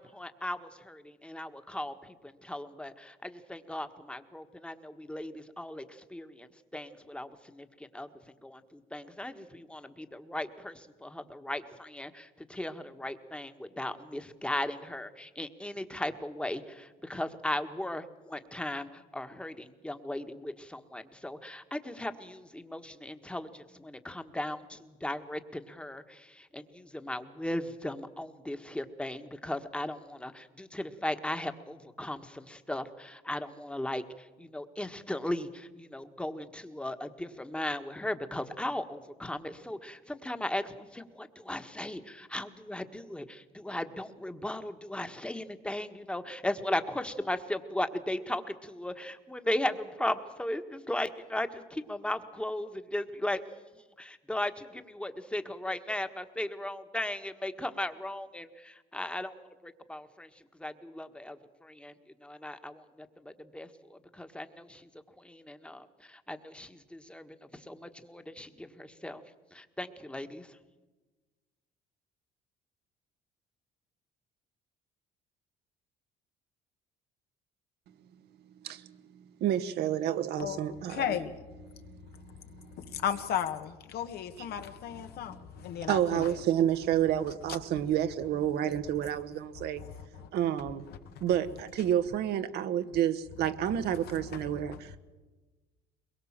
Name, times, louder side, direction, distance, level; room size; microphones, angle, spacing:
voice 1, 0.0-8.1 8.4-53.4 54.0-60.3 60.6-61.9 62.2-64.9 65.2-69.2 69.5-70.6, left 1 dB, 5° left, 1.4 m, -37 dB
voice 2, 79.4-81.2 81.9-82.0 82.8-83.0 85.6-89.8 90.3-90.8 91.2-94.9, right 10 dB, 75° right, 1.3 m, -29 dB
voice 3, 80.9-81.4 82.9-86.3 89.8-90.3 94.6-94.7, left 9 dB, 70° left, 1.6 m, -34 dB
22.0 x 22.0 x 7.4 m
cardioid pair, 110°, 17 cm